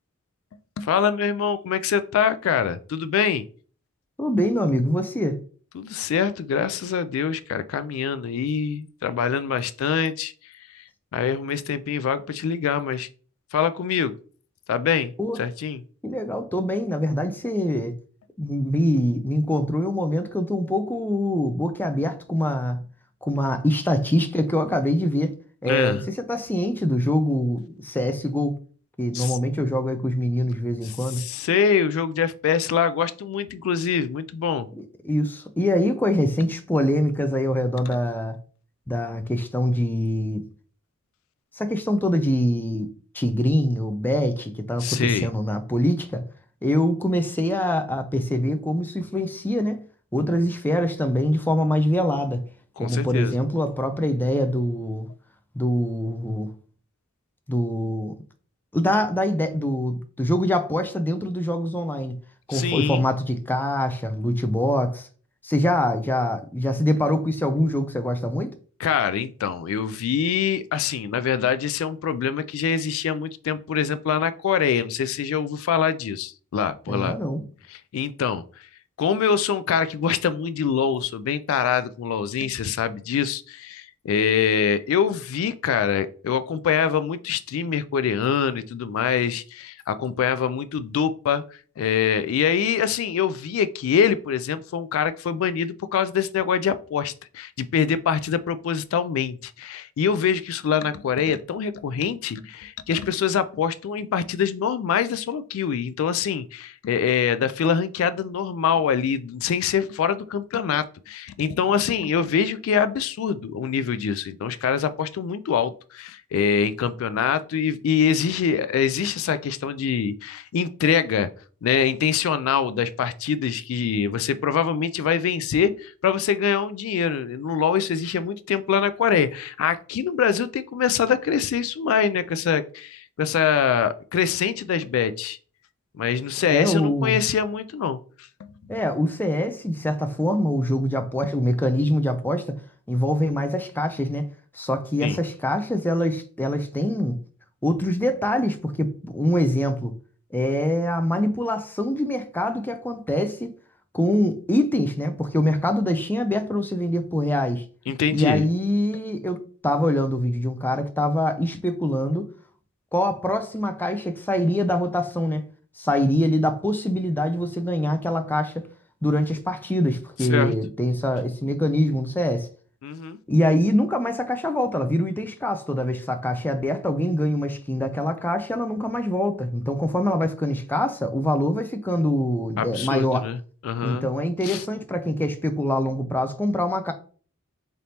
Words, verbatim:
Fala, meu irmão, como é que você tá, cara? Tudo bem? Tô bem, meu amigo. E você? Tudo certo, graças a Deus, cara. Caminhando aí, trabalhando bastante. Aí arrumei esse tempinho vago pra te ligar, mas fala comigo. Tá bem? Pô, Certinho? que legal, tô bem. Na verdade, você me, me encontrou em um momento que eu tô um pouco boquiaberto com uma, com uma estatística que eu acabei de ver. É, não sei É. se você tá ciente do jogo C S G O, que S- normalmente eu jogo aí com os meninos de vez em quando. Sei, o jogo de F P S lá, gosto muito, inclusive, muito bom. Isso. E aí, com as recentes polêmicas aí ao redor da, da questão de essa questão toda de tigrinho, bet, que está Sei. acontecendo na política, eu comecei a, a perceber como isso influencia, né, outras esferas também de forma mais velada, Com como, por certeza. exemplo, a própria ideia do, do, do, da, da ideia, do, do jogo de aposta dentro dos jogos online, com fo- Sim. formato de caixa, loot box. Você já, já, já se deparou com isso em algum jogo que você gosta muito? Cara, então, eu vi, assim, na verdade, esse é um problema que já existia há muito tempo, por exemplo, lá na Coreia. Não sei se você já ouviu falar disso, lá, por Ainda lá. não. Então, como eu sou um cara que gosta muito de LoL, sou bem tarado com LoLzinho, você sabe disso. É, eu vi, cara, eu acompanhava muito streamer coreano e tudo mais, acompanhava muito Dopa, é, e aí, assim, eu via que ele, por exemplo, foi um cara que foi banido por causa desse negócio de aposta, de perder partida propositalmente. E eu vejo que isso lá na Coreia é tão recorrente que as pessoas apostam em partidas normais da solo kill. E então, assim, é, é, da fila ranqueada normal ali, sem ser fora do campeonato. Então, assim, eu vejo que é absurdo o nível disso. Então, os caras apostam muito alto é, em campeonato e, e existe, existe essa questão de entrega, né, intencional das partidas que você provavelmente vai vencer para você ganhar um dinheiro. No LoL isso existe há muito tempo lá na Coreia. Aqui no Brasil tem começado a crescer isso mais, né, com essa, com essa crescente das bets. Mas no É, C S eu não o, conhecia muito, não. É, o C S, de certa forma, o jogo de aposta, o mecanismo de aposta, envolvem mais as caixas, né? Só que Sim. essas caixas, elas, elas têm outros detalhes, porque um exemplo é a manipulação de mercado que acontece com itens, né? Porque o mercado da Steam é aberto para você vender por reais. E Entendi. aí eu tava olhando o vídeo de um cara que tava especulando qual a próxima caixa que sairia da rotação, né? Sairia ali da possibilidade de você ganhar aquela caixa durante as partidas, Certo. porque tem essa, esse mecanismo no C S. Uhum. E aí nunca mais essa caixa volta, ela vira um item escasso. Toda vez que essa caixa é aberta, alguém ganha uma skin daquela caixa e ela nunca mais volta. Então, conforme ela vai ficando escassa, o valor vai ficando é, Absurdo, maior. né? Aham. Então, é interessante para quem quer especular a longo prazo comprar uma caixa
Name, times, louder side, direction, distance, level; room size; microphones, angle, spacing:
voice 1, 0.8-3.4 5.7-10.3 10.7-10.8 11.1-13.1 13.5-14.2 14.7-15.8 25.7-26.0 29.1-29.4 30.8-34.7 44.8-45.3 52.8-53.3 62.5-63.0 68.8-77.1 77.7-78.4 79.0-91.4 91.8-121.3 121.6-135.4 136.0-138.0 138.7-138.8 145.0-145.2 157.9-158.5 170.3-170.5 172.8-173.2 182.6-184.1 184.4-184.6, left 7 dB, 75° left, 0.3 m, -24 dB
voice 2, 4.2-5.4 15.2-15.4 16.0-17.9 18.4-22.8 23.2-25.3 25.6-28.6 29.0-31.2 34.8-38.4 38.9-40.5 41.5-42.9 43.1-46.3 46.6-49.8 50.1-52.4 52.8-55.1 55.6-56.5 57.5-58.1 58.7-62.2 62.5-65.1 65.4-68.6 76.9-77.4 136.5-137.2 138.7-142.6 142.9-144.3 144.5-147.2 147.6-149.9 150.3-153.5 153.9-157.6 158.1-162.3 162.9-165.4 165.8-168.6 169.0-172.5 173.3-183.3 183.8-186.9, left 1 dB, 10° left, 0.4 m, -24 dB
4.0 x 3.3 x 2.8 m
head